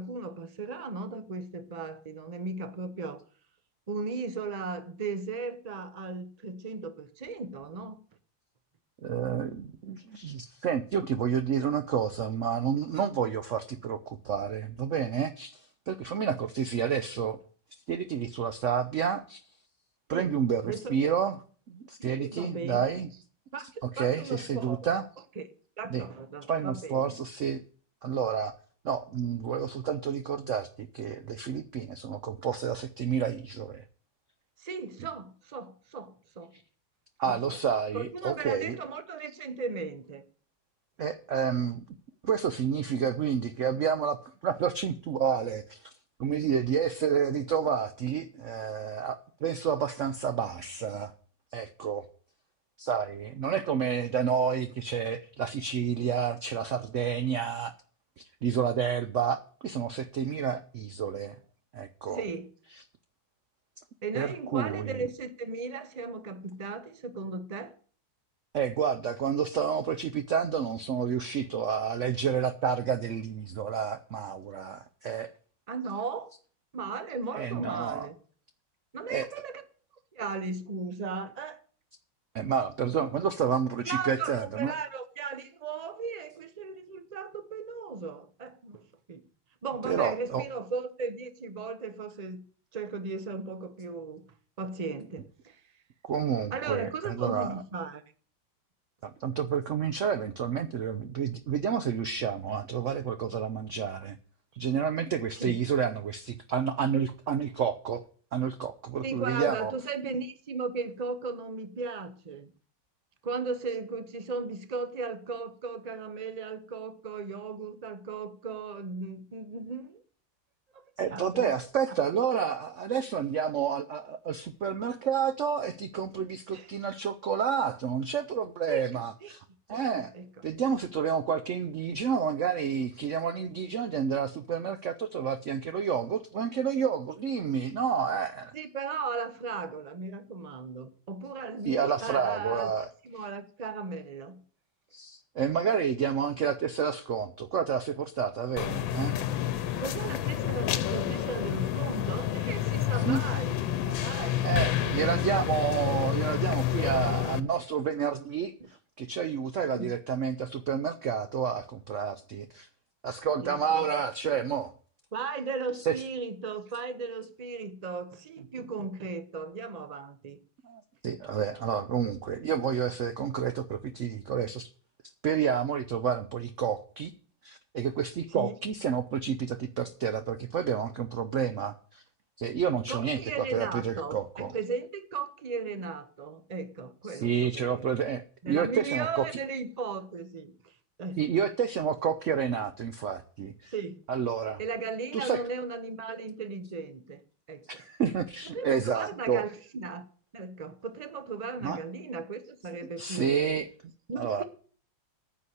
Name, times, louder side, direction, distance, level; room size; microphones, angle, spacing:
voice 1, 0.0-3.2 3.9-8.0 20.1-20.3 20.6-20.9 22.0-22.9 23.5-25.0 25.4-25.5 25.8-27.2 34.6-36.5 37.2-37.6 37.9-40.2 62.1-62.5 64.0-67.8 75.7-76.3 76.7-78.1 78.9-79.6 80.1-81.6 83.8-89.2 89.6-92.4 92.7-94.3 94.6-95.6 96.5-98.0 105.4-105.5 109.0-112.5 113.2-120.0 120.7-120.8 121.1-121.5 121.9-122.0 126.5-126.7 128.7-129.3 129.7-130.3 138.5-142.7 143.0-144.4 149.8-155.6 156.1-156.2 159.7-159.9 163.4-163.9 165.1-170.4 178.3-178.6 182.9-188.0 188.4-190.7 191.0-191.2 193.7-194.0 194.6-197.2 197.5-197.8 198.5-200.0 200.3-203.6 204.1-204.4, right 4 dB, 40° right, 0.6 m, -36 dB
voice 2, 9.0-17.4 17.9-19.4 20.1-21.4 21.7-23.1 23.8-25.0 25.9-26.0 26.5-27.6 28.0-28.5 28.8-33.8 37.2-38.8 41.0-41.8 42.2-44.2 44.4-45.9 46.2-51.1 51.5-52.1 52.8-57.7 58.4-61.4 61.7-62.2 64.1-65.0 68.5-75.3 77.4-78.1 79.1-79.3 82.3-84.7 89.8-90.4 96.1-97.6 99.0-104.2 104.6-108.0 108.3-109.7 121.0-129.4 129.7-130.1 130.4-138.5 141.7-142.9 144.9-149.1 153.0-153.2 154.4-162.7 163.0-164.7 165.8-166.0 170.6-174.7 175.2-177.1 177.4-182.0 182.4-184.5 187.1-189.3 191.2-193.7 194.1-194.6 195.1-195.4 197.7-199.4 201.6-201.8 203.0-203.7 204.2-204.4, right 7 dB, 75° right, 0.6 m, -30 dB
sound 1, 148.6-157.4, left 12 dB, 85° left, 1.5 m, -29 dB
9.8 x 5.6 x 8.0 m
omnidirectional pair, 2.1 m